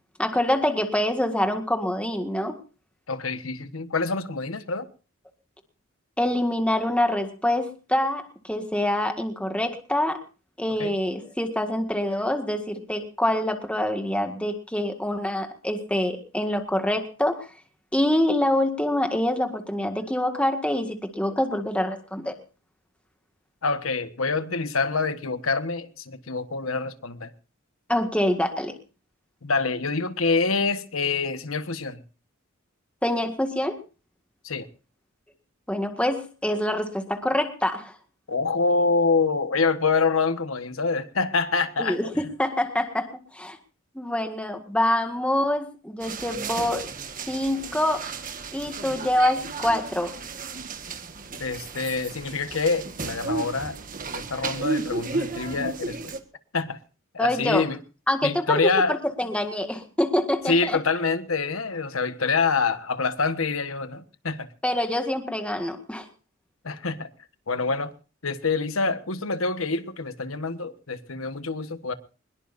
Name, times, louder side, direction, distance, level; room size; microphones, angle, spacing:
voice 1, 0.2-2.6 6.2-10.2 10.6-17.5 17.9-22.4 27.9-28.8 33.0-33.8 35.7-37.9 41.8-43.1 43.3-43.6 43.9-46.9 47.3-48.0 48.5-50.1 57.2-57.6 58.1-60.8 64.6-66.0, left 1 dB, 5° left, 1.8 m, -25 dB
voice 2, 3.1-4.9 10.8-10.9 23.6-27.3 29.4-32.0 34.4-34.7 38.3-42.0 51.4-53.8 54.1-56.1 56.5-56.8 57.1-57.8 58.2-59.0 60.5-64.5 66.6-67.1 67.5-67.9 68.2-71.9, left 4 dB, 85° left, 1.3 m, -26 dB
sound 1, 46.0-56.2, right 3 dB, 40° right, 1.5 m, -33 dB
23.0 x 21.5 x 2.6 m
head